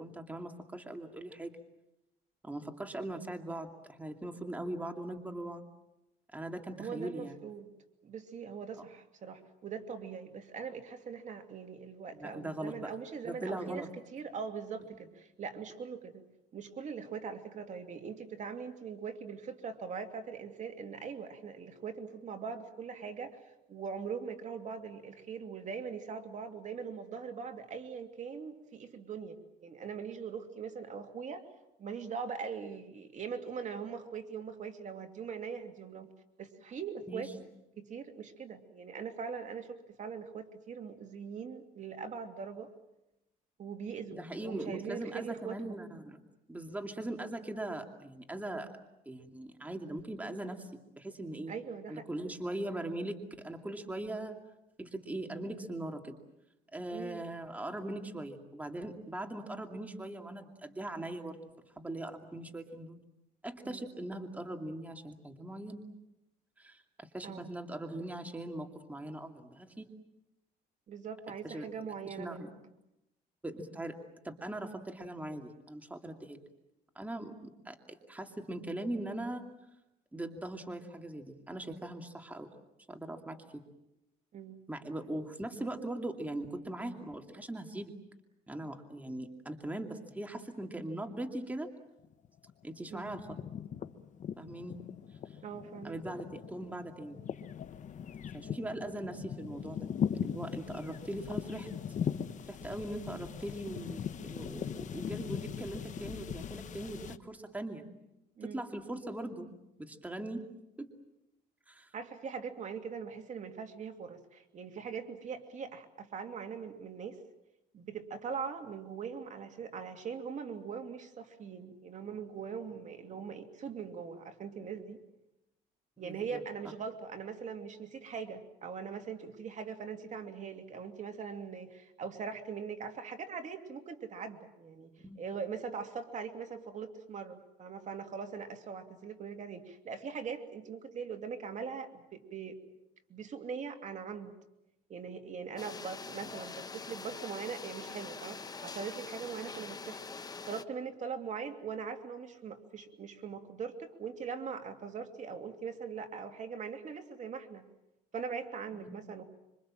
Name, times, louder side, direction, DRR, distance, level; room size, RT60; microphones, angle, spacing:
voice 1, 0.0-1.6 2.4-5.6 6.3-7.4 12.2-12.9 13.2-13.9 37.1-37.3 44.1-46.2 46.5-48.8 49.1-50.7 51.0-51.5 51.9-54.4 54.8-56.2 56.7-61.5 61.8-63.0 63.4-65.9 66.6-69.9 71.4-71.7 72.2-72.5 73.4-74.0 74.2-76.4 76.9-79.5 80.1-82.5 82.9-83.4 84.7-88.0 88.5-91.7 92.6-93.4 94.4-94.8 95.3-95.4 95.8-97.2 98.3-99.9 100.1-101.7 102.5-107.8 108.4-109.5 109.8-110.4 110.8-110.9 111.7-111.9 126.0-126.4 135.0-135.2 158.8-159.0, right 1 dB, 10° right, 4 dB, 2.6 m, -40 dB
voice 2, 6.8-7.7 8.0-16.2 16.5-31.5 31.8-36.1 36.4-37.3 37.8-42.7 43.6-45.9 51.5-52.4 56.9-57.2 63.7-63.9 67.2-67.5 70.9-72.5 84.3-84.6 92.9-93.1 95.4-96.0 108.4-108.7 111.9-117.2 117.7-125.0 126.0-134.9 135.2-142.6 143.1-144.3 144.9-150.2 150.5-157.6 158.1-159.2, right 6 dB, 45° right, 5 dB, 2.7 m, -41 dB
Peaceful Mountain Noises, 92.0-92.6 92.9-107.2, left 8 dB, 45° left, 1.2 m, -40 dB
sound 1, 145.6-150.6, left 4 dB, 20° left, 1.1 m, -44 dB
26.5 x 26.0 x 7.6 m, 0.90 s
cardioid pair, 110°, 17 cm